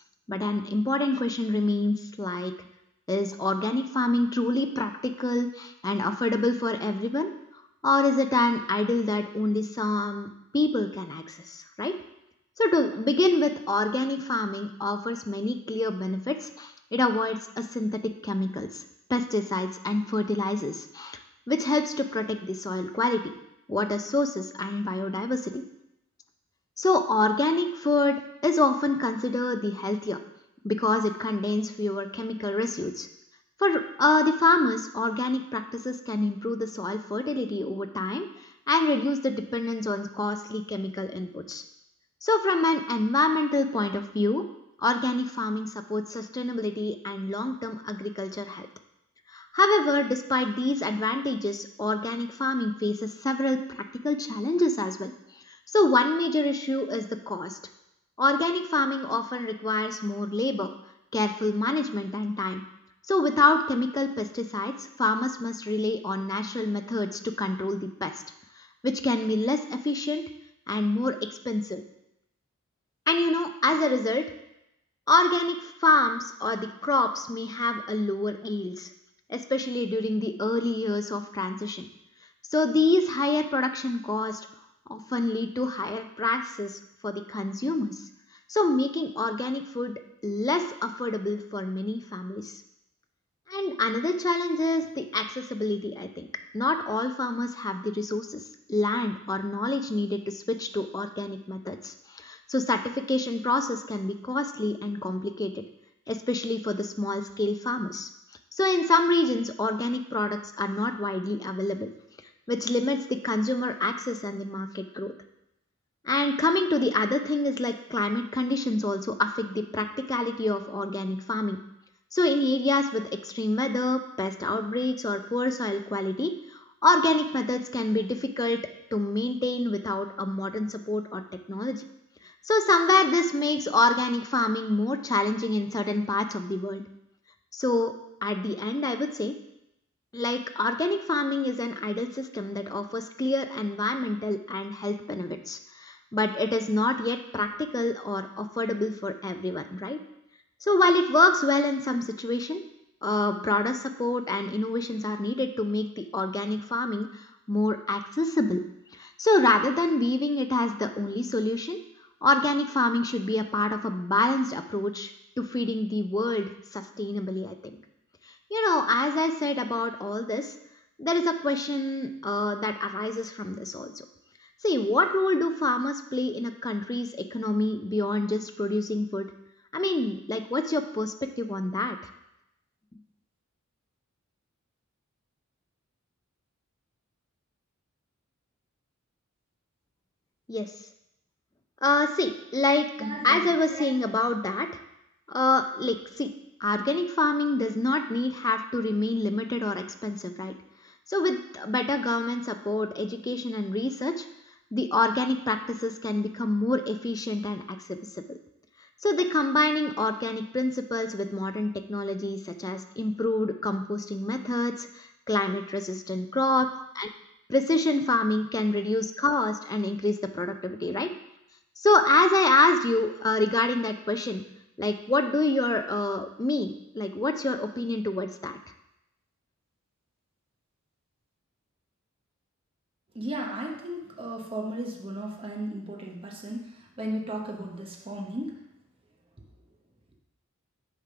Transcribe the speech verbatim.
But an important question remains like, is organic farming truly practical and affordable for everyone? Or is it an ideal that only some people can access, right? So, to begin with, organic farming offers many clear benefits. It avoids uh, synthetic chemicals, pesticides, and fertilizers, which helps to protect the soil quality, water sources, and biodiversity. So, organic food is often considered the healthier because it contains fewer chemical residues. For uh, the farmers, organic practices can improve the soil fertility over time and reduce the dependence on costly chemical inputs. So, from an environmental point of view, organic farming supports sustainability and long term agriculture health. However, despite these advantages, organic farming faces several practical challenges as well. So, one major issue is the cost. Organic farming often requires more labor, careful management, and time. So, without chemical pesticides, farmers must rely on natural methods to control the pest, which can be less efficient and more expensive. And you know, as a result, organic farms or the crops may have a lower yields, especially during the early years of transition. So these higher production costs often lead to higher prices for the consumers. So making organic food less affordable for many families. And another challenge is the accessibility, I think. Not all farmers have the resources, land or knowledge needed to switch to organic methods. So certification process can be costly and complicated, especially for the small scale farmers. So in some regions organic products are not widely available, which limits the consumer access and the market growth. And coming to the other thing is like climate conditions also affect the practicality of organic farming. So in areas with extreme weather, pest outbreaks or poor soil quality, organic methods can be difficult to maintain without a modern support or technology. So somewhere this makes organic farming more challenging in certain parts of the world. So at the end I would say like organic farming is an ideal system that offers clear environmental and health benefits, but it is not yet practical or affordable for everyone, right? So while it works well in some situations, uh, broader support and innovations are needed to make the organic farming more accessible. So rather than viewing it as the only solution, organic farming should be a part of a balanced approach to feeding the world sustainably, I think. You know, as I said about all this, there is a question uh, that arises from this also. See, what role do farmers play in a country's economy beyond just producing food? I mean, like, what's your perspective on that? Yes. Uh, see, like as I was saying about that, uh, like see, organic farming does not need have to remain limited or expensive, right? So with better government support, education, and research, the organic practices can become more efficient and accessible. So the combining organic principles with modern technologies such as improved composting methods, climate resistant crops, and precision farming can reduce cost and increase the productivity, right? So as I asked you uh, regarding that question, like what do your uh, mean? Like what's your opinion towards that? Yeah, I think uh, farmer is one of an important person when we talk about this farming.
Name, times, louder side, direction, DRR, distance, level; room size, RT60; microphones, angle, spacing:
voice 1, 0.3-2.5 3.1-7.3 7.8-10.3 10.5-12.0 12.6-18.8 19.1-21.2 21.5-23.3 23.7-25.6 26.8-30.2 30.6-33.1 33.6-41.6 42.2-44.5 44.8-48.7 49.3-55.1 55.5-57.6 58.2-60.7 61.1-62.6 63.1-68.1 68.8-70.2 70.7-71.2 71.4-71.8 73.1-74.3 75.1-78.9 79.3-81.9 82.5-84.4 84.9-87.9 88.5-89.9 90.2-92.6 93.5-96.3 96.5-98.4 98.7-105.5 106.1-108.1 108.6-111.9 112.5-115.1 116.0-121.6 122.1-128.6 128.9-131.2 131.5-131.8 132.5-136.8 137.5-137.9 138.2-139.4 140.1-150.0 150.7-152.6 153.0-158.6 158.9-161.8 162.2-165.1 165.4-167.5 168.5-170.5 171.0-173.9 174.6-179.3 179.7-182.0 190.5-190.7 191.8-192.9 193.2-194.7 195.3-196.3 196.6-200.5 201.1-204.3 204.7-208.0 209.0-216.7 216.9-217.1 217.5-221.1 221.8-224.4 224.8-228.6, left 2 dB, 15° left, 8 dB, 0.4 m, -26 dB
voice 2, 193.0-193.8 233.1-238.6, right 1 dB, 25° right, 1 dB, 1.0 m, -35 dB
8.2 x 3.7 x 5.6 m, 0.84 s
head